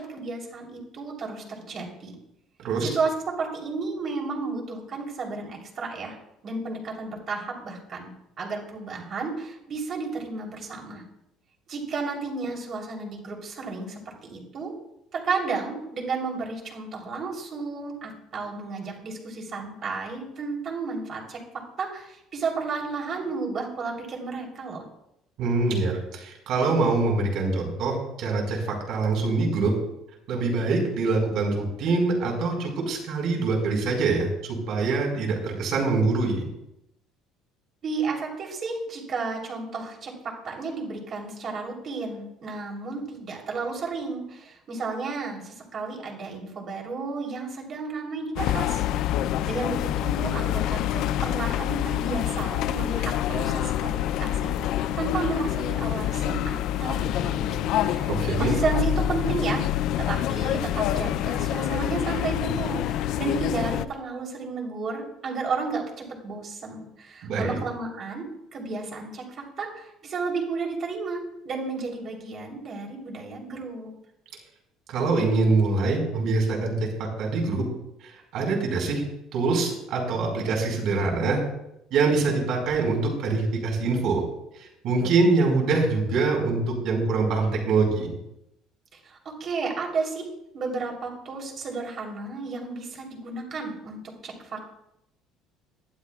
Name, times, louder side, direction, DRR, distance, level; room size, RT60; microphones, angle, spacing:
voice 1, 0.0-2.1 2.8-6.2 6.4-8.1 8.4-11.0 11.7-14.0 14.3-14.7 15.1-21.4 21.8-24.8 37.8-48.8 49.4-58.1 58.4-68.2 68.5-73.9 89.0-90.3 90.5-94.7, right 4 dB, 40° right, 0 dB, 3.5 m, -32 dB
voice 2, 25.4-29.8 30.3-36.5 58.2-58.5 67.2-67.6 74.9-77.6 78.0-79.0 79.3-81.4 81.9-84.2 84.6-88.1, right 3 dB, 60° right, 1 dB, 4.9 m, -24 dB
sound 1, 48.4-63.9, left 12 dB, 65° left, 0.5 m, -26 dB
20.5 x 12.0 x 2.4 m, 0.82 s
cardioid pair, 130°, 0 cm